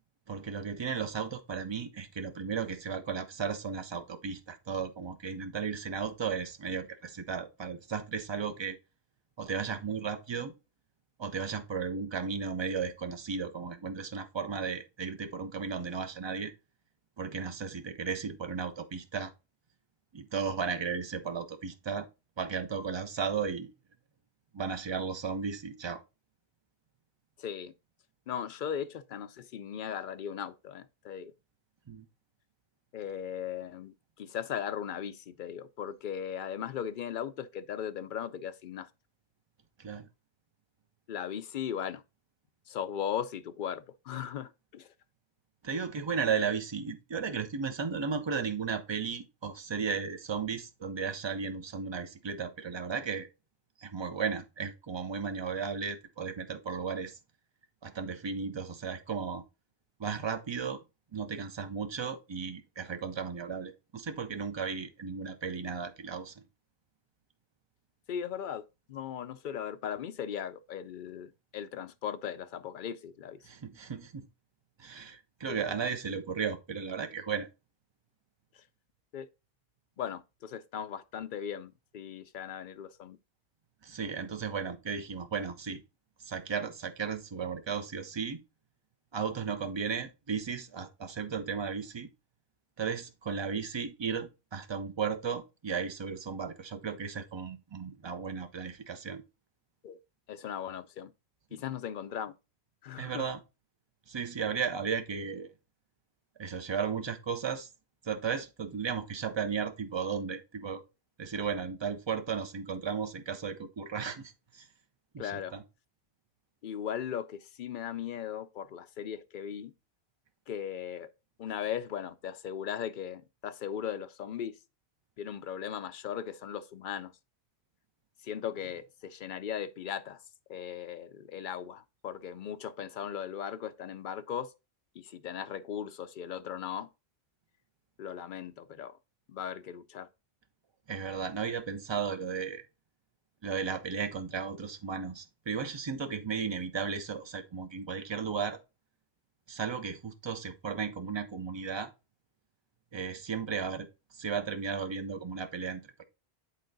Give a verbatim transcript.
Porque lo que tienen los autos para mí es que lo primero que se va a colapsar son las autopistas, todo como que intentar irse en auto es medio que receta para el desastre, es algo que o te vayas muy rápido o te vayas por algún camino medio desconocido, como que encuentres una forma de, de irte por un camino donde no vaya nadie, porque no sé, si te querés ir por una autopista y todos van a querer irse por la autopista, va a quedar todo colapsado y van a llegar los zombies y chao. Sí. No, yo de hecho hasta no sé si ni agarraría un auto, ¿eh? Te digo. Mm. Eh, quizás agarro una bici, te digo. Porque además lo que tiene el auto es que tarde o temprano te quedas sin nafta. Claro. La bici, bueno, sos vos y tu cuerpo. Te digo que es buena la de la bici. Y ahora que lo estoy pensando, no me acuerdo de ninguna peli o serie de zombies donde haya alguien usando una bicicleta. Pero la verdad que es muy buena. Es como muy maniobrable, te podés meter por lugares bastante finitos, o sea, es como vas rápido, no te cansás mucho y es recontra maniobrable. No sé por qué nunca vi en ninguna peli nada que la usen. Sí, es verdad. No, no suele haber. Para mí sería el, el transporte de las apocalipsis, la bici. Creo que a nadie se le ocurrió, pero la verdad que es buena. Sí. Bueno, entonces estamos bastante bien si llegan a venir los zombies. Sí, entonces bueno, ¿qué dijimos? Bueno, sí. Saquear, saquear el supermercado sí o sí. Autos no conviene. Bicis, a- acepto el tema de bici. Tal vez con la bici ir hasta un puerto y ahí subirse a un barco. Yo creo que esa es como un- una buena planificación. Es una buena opción. Quizás nos encontramos. Es verdad. Sí, sí, habría, habría que eso, llevar muchas cosas. O sea, tal vez tendríamos que ya planear tipo dónde. Tipo, decir, bueno, en tal puerto nos encontramos en caso de que ocurra. Y ya Claro. está. Igual lo que sí me da miedo por las series que vi, que una vez, bueno, te aseguras de que estás seguro de los zombies, viene un problema mayor que son los humanos. Siento que se llenaría de piratas eh, el, el agua, porque muchos pensaron lo del barco, están en barcos, y si tenés recursos y el otro no, lo lamento, pero va a haber que luchar. Es verdad, no había pensado lo de lo de la pelea contra otros humanos. Pero igual yo siento que es medio inevitable eso. O sea, como que en cualquier lugar, salvo que justo se forme como una comunidad, eh, siempre va a haber, se va a terminar volviendo como una pelea entre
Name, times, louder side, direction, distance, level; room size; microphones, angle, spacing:
voice 1, 0.3-8.8 9.4-10.5 11.2-16.5 17.2-19.3 20.1-22.1 22.4-23.7 24.5-26.0 31.9-32.0 39.8-40.1 45.6-53.3 53.8-57.2 57.8-59.4 60.0-60.8 61.1-66.3 73.4-74.3 74.8-77.5 83.8-85.8 86.2-88.4 89.1-92.1 92.8-99.2 101.5-101.6 103.0-103.4 104.1-105.5 106.4-107.7 108.0-110.8 111.2-114.7 115.1-115.6 140.9-142.6 143.4-148.6 149.5-151.9 152.9-153.9 154.1-156.0, right 6 dB, 30° right, 0.6 m, -35 dB
voice 2, 27.4-27.7 28.3-31.3 32.9-38.9 41.1-42.0 42.7-44.9 68.1-73.4 75.5-75.6 79.1-79.3 80.0-83.2 99.8-100.0 100.3-101.1 101.5-102.3 102.8-103.3 115.2-115.5 116.6-119.7 120.5-121.1 121.4-124.6 125.2-127.1 128.2-130.2 130.5-134.5 135.0-136.9 138.0-139.0 139.3-140.1, left 9 dB, 60° left, 0.7 m, -38 dB
8.4 x 3.7 x 3.9 m
omnidirectional pair, 1.1 m